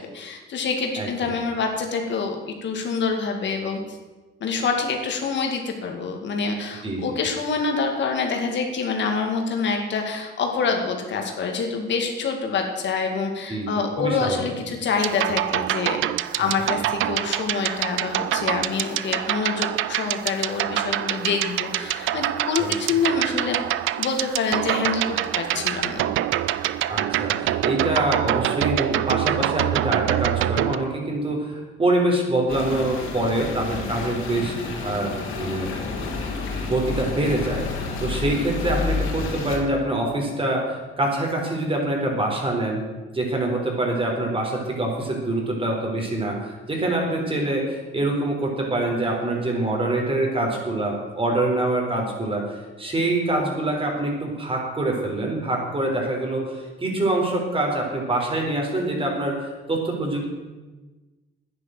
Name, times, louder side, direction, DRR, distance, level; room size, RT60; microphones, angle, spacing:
voice 1, 0.0-2.4 2.6-4.0 4.4-16.0 16.4-23.6 24.0-26.1, left 4 dB, 65° left, 3 dB, 2.3 m, -26 dB
voice 2, 13.5-14.4 16.4-16.5 22.6-22.7 26.9-36.2 36.6-42.8 43.1-52.4 52.8-60.3, right 1 dB, 25° right, 1 dB, 4.1 m, -25 dB
sound 1, 14.9-30.8, right 13 dB, 85° right, 0.6 m, -25 dB
sound 2, 32.5-39.6, left 4 dB, 90° left, 2.7 m, -30 dB
10.0 x 10.0 x 7.9 m, 1.2 s
cardioid pair, 90°, 20 cm